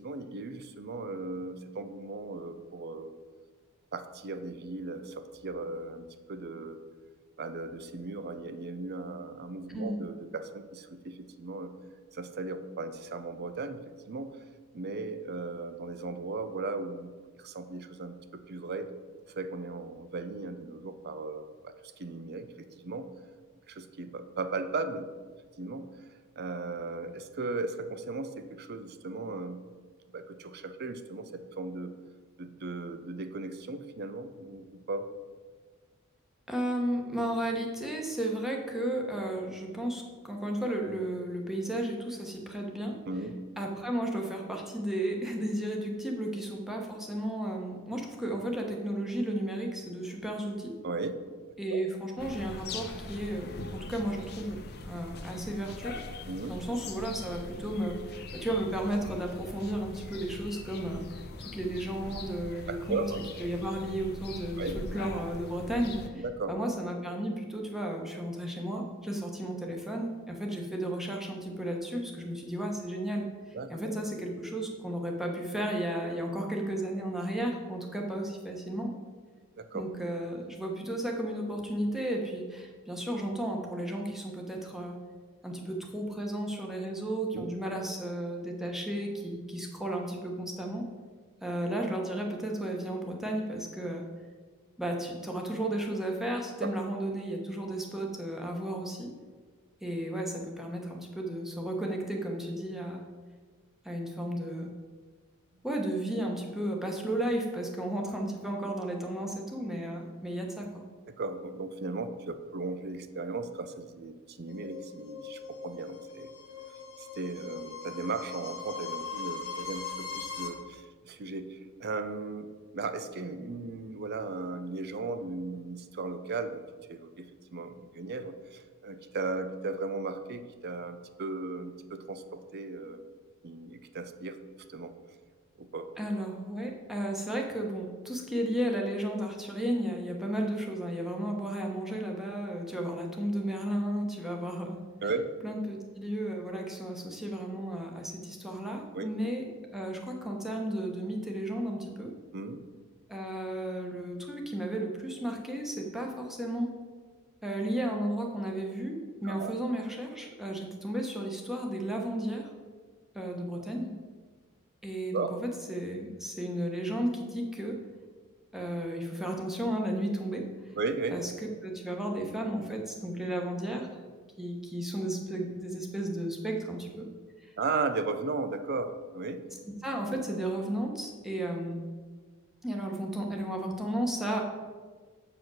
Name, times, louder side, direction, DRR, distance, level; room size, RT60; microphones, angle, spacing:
voice 1, 0.0-3.1 3.9-6.8 7.4-11.7 12.1-14.5 14.7-17.1 17.4-18.9 19.3-23.1 23.7-25.1 25.6-25.9 26.4-29.6 30.1-31.9 32.4-35.1 43.1-43.4 50.8-51.2 51.7-51.8 56.3-56.6 62.7-63.2 64.6-64.8 66.1-66.5 73.5-73.7 79.6-79.8 87.3-87.5 96.6-96.7 111.1-116.3 117.0-122.5 122.7-126.6 126.9-133.0 133.4-134.4 134.7-134.9 135.6-135.9 145.0-145.3 148.9-149.1 152.3-152.6 159.2-159.5 165.1-165.3 170.8-171.2 177.6-179.5, right 3 dB, 50° right, 10 dB, 0.6 m, -36 dB
voice 2, 36.5-42.9 43.6-50.7 51.6-54.6 54.9-55.9 56.5-63.0 63.4-73.3 73.7-78.9 79.7-85.0 85.4-90.8 91.4-94.0 94.8-99.1 99.8-103.0 103.8-104.7 105.6-110.8 136.0-144.8 145.4-149.5 149.7-152.1 153.1-156.7 157.4-159.0 159.2-162.5 163.1-163.9 164.8-167.8 168.5-170.7 171.1-171.3 171.6-173.9 174.4-177.1 179.8-181.8 182.6-184.4, right 1 dB, ahead, 0 dB, 1.1 m, -33 dB
sound 1, 52.2-66.1, left 3 dB, 50° left, 0.7 m, -42 dB
sound 2, 114.5-120.5, left 5 dB, 75° left, 1.5 m, -40 dB
7.6 x 5.0 x 6.3 m, 1.5 s
head